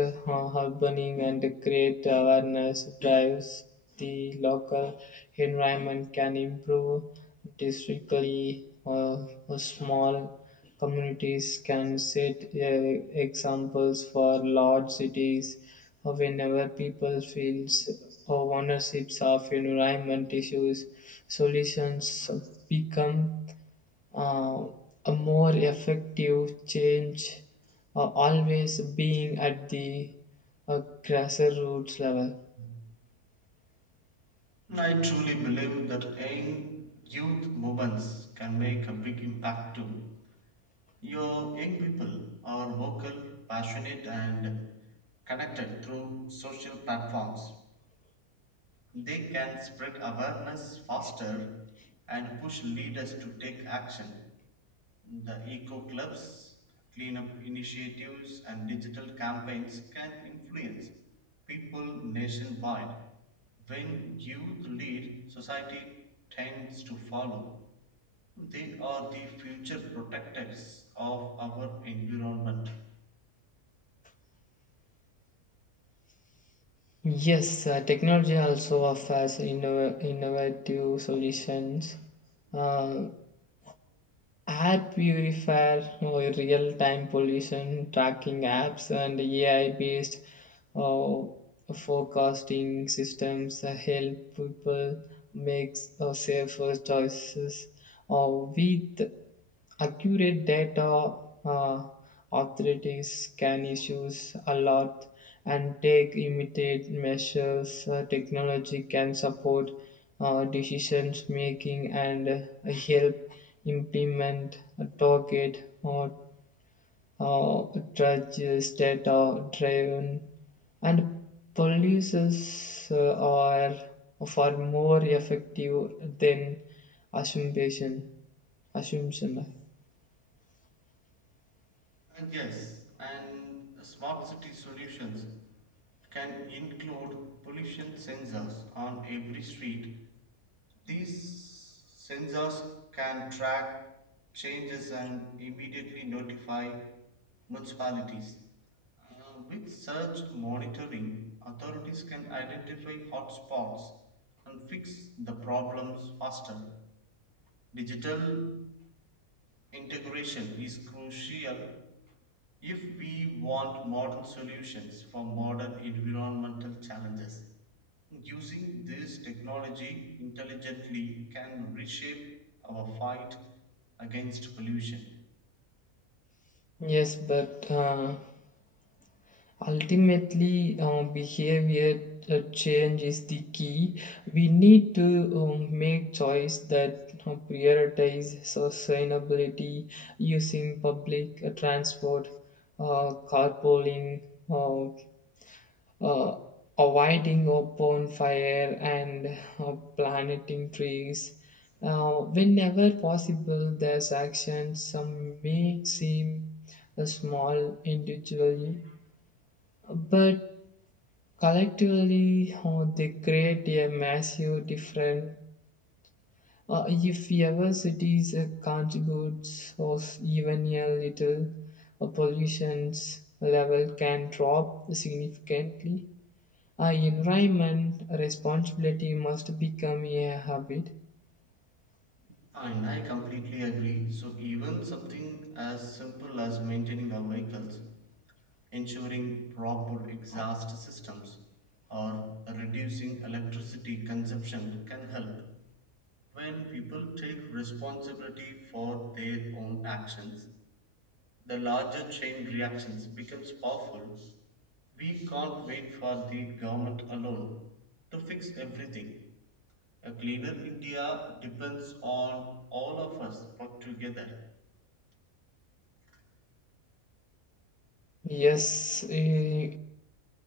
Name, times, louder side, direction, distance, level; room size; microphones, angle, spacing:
voice 1, 0.0-3.6 4.0-7.1 7.6-8.6 8.8-10.3 10.8-18.0 18.3-22.4 22.7-23.3 24.1-24.7 25.0-27.4 27.9-30.1 30.7-32.4 77.0-82.0 82.5-83.2 84.5-91.3 91.7-95.0 95.3-99.1 99.8-101.9 102.3-104.9 105.2-109.7 110.2-116.1 117.2-120.3 120.8-121.2 121.6-123.9 124.2-126.6 127.1-128.0 128.7-129.5 176.8-178.3 179.6-192.3 192.8-194.2 194.5-194.9 195.5-195.6 196.0-196.4 196.8-201.3 201.8-208.8 209.9-210.4 211.4-215.4 216.7-221.5 222.0-226.0 226.8-230.9 240.3-240.4 268.2-269.8, left 3 dB, 5° left, 1.1 m, -28 dB
voice 2, 17.3-18.3 20.4-20.8 21.1-21.2 21.9-22.4 32.6-32.8 34.7-40.1 41.0-44.7 45.3-47.5 48.9-51.5 52.1-54.2 55.0-56.5 56.9-60.9 61.5-62.9 63.7-65.9 66.3-67.5 68.4-72.8 81.9-82.0 96.2-96.4 103.6-103.8 107.9-108.0 132.1-135.4 136.1-140.0 140.8-143.8 144.3-146.9 147.5-148.4 149.0-153.9 154.5-156.7 157.7-158.6 159.7-161.8 162.6-167.4 168.1-172.3 172.6-173.4 174.0-175.1 184.2-184.4 192.3-192.4 208.5-209.0 232.5-237.9 238.7-241.4 241.9-245.4 246.3-250.4 251.4-254.3 254.9-257.5 258.1-259.2 260.0-264.3, right 1 dB, 75° right, 6.8 m, -36 dB
26.0 x 21.0 x 8.9 m
omnidirectional pair, 1.5 m